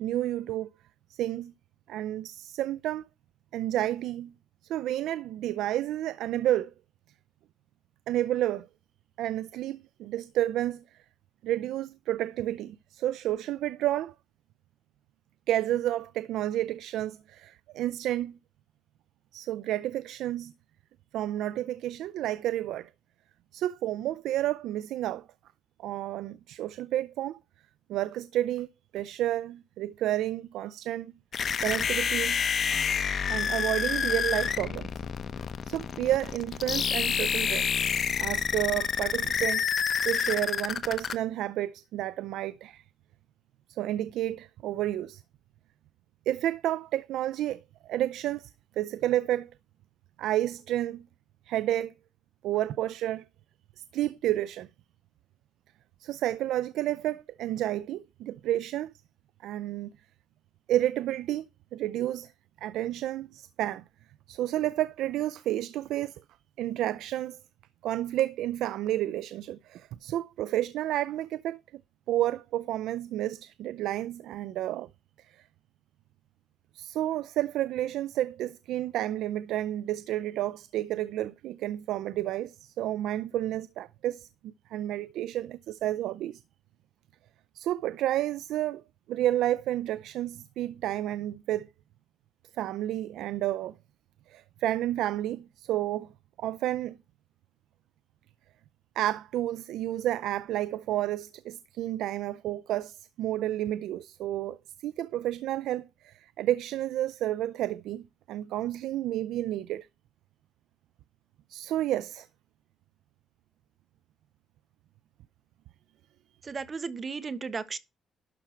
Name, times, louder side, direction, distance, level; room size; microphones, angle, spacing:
voice 1, 0.0-0.7 1.1-1.5 1.9-3.0 3.5-4.3 4.6-6.7 8.1-8.7 9.2-10.8 11.4-14.1 15.5-18.4 19.3-20.5 21.1-22.9 23.5-25.3 25.8-27.4 27.9-28.7 28.9-31.1 31.6-32.4 33.3-34.9 35.7-39.7 40.0-42.8 43.7-45.2 46.3-48.5 48.8-49.5 50.2-51.1 51.5-51.9 52.4-53.3 53.8-54.7 56.0-58.9 59.4-59.9 60.7-61.5 61.7-62.3 62.6-63.8 64.3-66.1 66.6-67.4 67.8-71.6 72.1-74.9 76.7-86.4 87.5-88.8 89.1-91.7 92.5-93.7 94.3-96.1 96.4-97.0 99.0-109.9 111.5-112.3, right 13 dB, 85° right, 0.4 m, -30 dB
sound 1, 31.3-41.1, left 7 dB, 50° left, 1.2 m, -28 dB
voice 2, 116.4-117.8, right 5 dB, 35° right, 1.3 m, -35 dB
12.0 x 6.1 x 4.4 m
cardioid pair, 90°, 0 cm